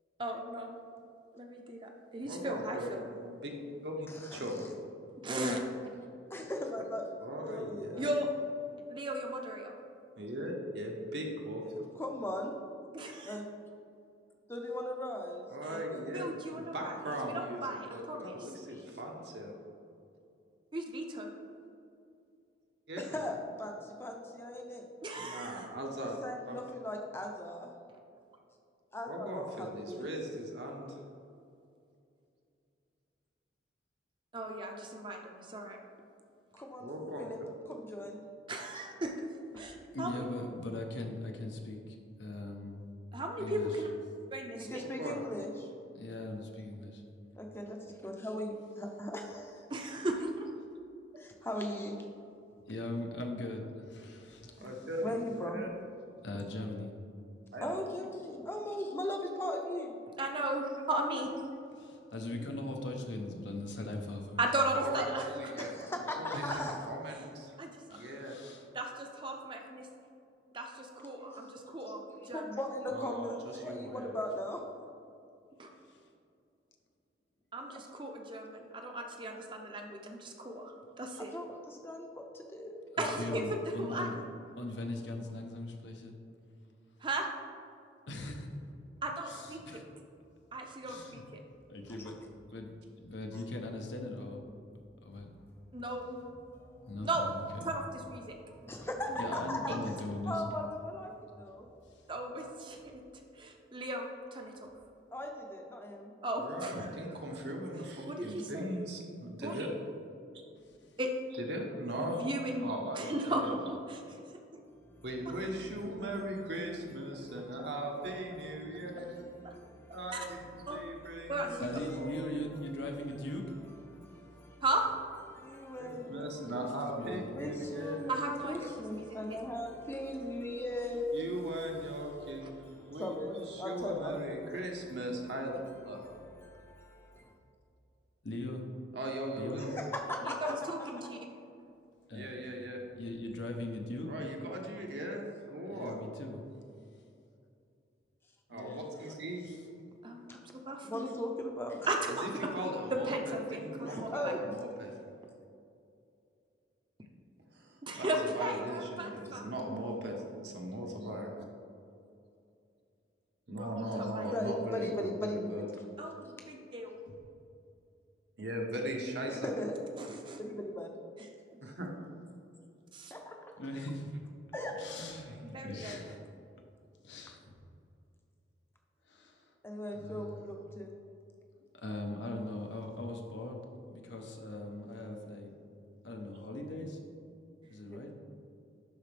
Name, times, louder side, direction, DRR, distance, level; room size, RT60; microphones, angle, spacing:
voice 1, 0.2-0.8 1.3-3.0 5.2-5.6 8.0-8.3 8.9-9.7 12.9-13.4 16.1-16.9 17.3-18.4 20.7-21.3 25.0-25.7 34.3-35.8 38.5-39.3 39.6-40.1 43.1-43.9 44.3-44.8 49.7-50.5 60.2-61.3 64.4-65.2 65.6-65.7 67.6-67.8 68.7-69.9 70.5-72.4 75.6-75.7 77.5-81.3 83.0-84.1 87.0-87.3 89.0-89.8 90.5-91.4 95.7-96.2 97.0-97.2 97.6-97.8 98.1-98.3 99.7-99.8 102.1-103.0 103.4-104.7 106.2-106.9 108.1-108.7 109.4-109.5 111.0-111.1 112.0-112.6 112.9-114.0 119.4-119.5 120.1-120.2 120.7-120.8 121.3-121.7 124.6-124.8 128.1-129.0 140.2-141.2 150.0-151.1 151.9-152.3 152.9-154.3 157.8-159.4 163.6-164.3 166.0-167.0 170.0-170.4 171.5-171.6 172.9-173.1 175.5-175.9, right 1 dB, 25° right, 3 dB, 0.6 m, -36 dB
voice 2, 2.2-3.5 3.8-4.6 7.2-8.1 10.2-11.6 15.5-19.5 22.9-23.2 25.2-26.2 26.5-26.6 29.1-31.0 36.8-37.2 44.7-45.2 54.6-55.2 55.5-55.7 57.5-57.7 64.7-66.1 66.5-68.3 72.9-74.1 106.4-109.7 111.3-112.3 112.6-113.6 115.0-119.3 119.9-121.4 122.0-122.7 125.8-128.1 131.1-132.6 132.9-136.0 138.9-139.7 142.1-142.8 144.0-145.9 148.5-149.5 152.1-154.9 157.5-161.4 163.5-165.7 168.4-169.5 171.6-171.9, equal, 65° right, 1 dB, 1.1 m, -39 dB
voice 3, 4.1-4.7 6.3-7.1 7.4-8.1 11.6-12.5 13.2-13.5 14.5-16.2 18.7-18.8 23.0-24.9 26.0-27.7 28.9-30.1 36.5-36.9 37.2-37.4 37.7-38.2 39.5-39.6 44.5-45.7 47.3-49.7 51.2-52.1 54.6-54.7 55.0-55.6 57.6-60.0 60.9-61.4 62.3-62.6 65.6-66.9 71.3-71.5 72.3-74.6 81.2-83.4 92.0-92.1 96.5-96.9 98.2-99.8 100.3-101.1 101.4-101.7 105.1-106.1 117.4-117.6 118.4-118.8 119.2-119.3 119.5-120.0 120.3-120.4 120.7-120.8 121.4-122.3 123.9-124.6 125.3-126.6 127.0-131.2 132.6-134.1 134.4-134.6 135.9-137.3 139.6-141.1 150.3-150.4 150.8-151.9 153.8-154.4 158.6-158.7 164.3-165.6 166.2-166.3 169.3-169.7 170.0-170.9 171.6-171.7 173.1-173.5 174.5-174.7 179.6-180.9 187.9-188.0, left 1 dB, 10° left, 2 dB, 0.6 m, -39 dB
voice 4, 39.9-42.8 43.4-43.8 45.9-47.0 52.6-54.7 56.2-56.9 61.8-64.4 66.3-66.6 67.9-68.7 75.8-76.1 82.9-84.1 84.6-86.1 88.1-88.5 89.2-89.8 90.8-91.2 91.7-92.2 92.5-92.7 93.0-94.5 95.0-95.3 96.8-97.7 99.2-100.4 101.9-102.0 106.7-106.9 110.6-111.0 121.6-123.5 126.0-127.5 138.2-138.6 139.3-139.6 142.1-142.3 143.0-144.1 145.7-146.4 148.5-148.8 149.5-149.6 167.1-167.2 173.6-174.2 174.8-176.2 177.0-177.6 179.1-179.5 179.9-180.4 181.7-183.6 183.9-185.5 186.0-187.0 187.7-188.1, left 1 dB, 75° left, 3 dB, 0.9 m, -40 dB
11.5 x 4.2 x 3.4 m, 2.5 s
head